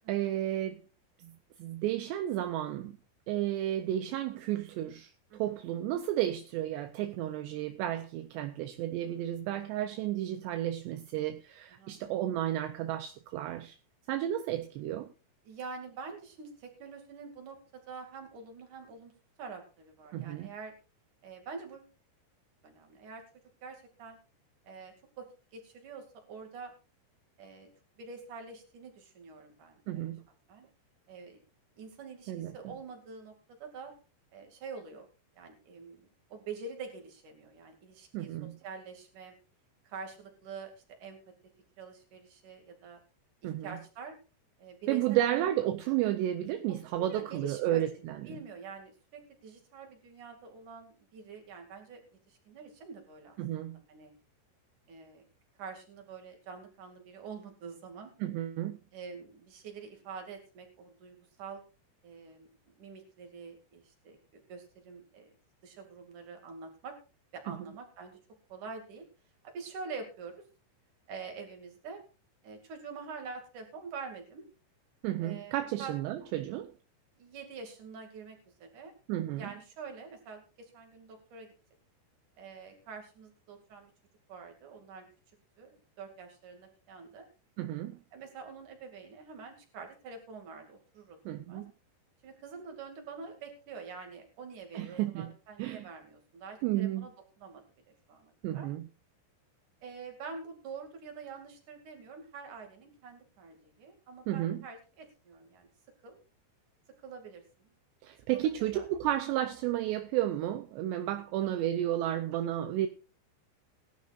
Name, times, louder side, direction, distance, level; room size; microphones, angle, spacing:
voice 1, 0.1-0.8 1.2-1.3 1.6-3.0 3.3-13.8 14.1-15.1 20.1-20.5 29.9-30.2 32.3-32.8 38.1-38.6 43.4-43.8 44.9-48.3 53.4-53.8 58.2-58.8 67.5-67.6 75.0-76.7 79.1-79.5 87.6-88.0 91.3-91.7 94.7-95.3 95.6-95.9 96.6-97.1 98.4-98.9 104.3-104.7 108.0-112.9, right 13 dB, 80° right, 2.8 m, -32 dB
voice 2, 5.3-5.6 9.1-9.5 11.8-12.1 15.5-19.1 19.4-20.7 21.2-21.9 22.6-23.2 23.6-24.2 24.6-25.3 25.5-26.7 27.4-27.7 28.0-30.1 30.5-30.7 31.1-31.4 31.8-33.3 33.6-33.9 34.3-35.1 35.4-39.3 39.8-40.7 41.0-41.2 41.8-43.0 43.4-44.2 44.6-45.5 46.7-47.8 48.3-52.0 52.3-54.1 54.9-55.2 55.6-58.1 58.9-61.6 62.0-65.3 65.6-67.0 67.3-68.2 68.5-69.1 69.5-70.4 71.1-72.0 72.4-74.4 75.2-75.9 77.2-78.9 79.4-81.5 82.4-83.9 84.3-85.1 85.6-87.3 88.1-91.6 92.2-97.1 97.4-98.7 99.8-105.7 106.0-106.2 107.0-107.7 108.3-108.9 111.4-111.5 111.8-111.9 112.3-112.4, right 5 dB, 50° right, 3.6 m, -46 dB
20.0 x 11.5 x 2.5 m
omnidirectional pair, 5.3 m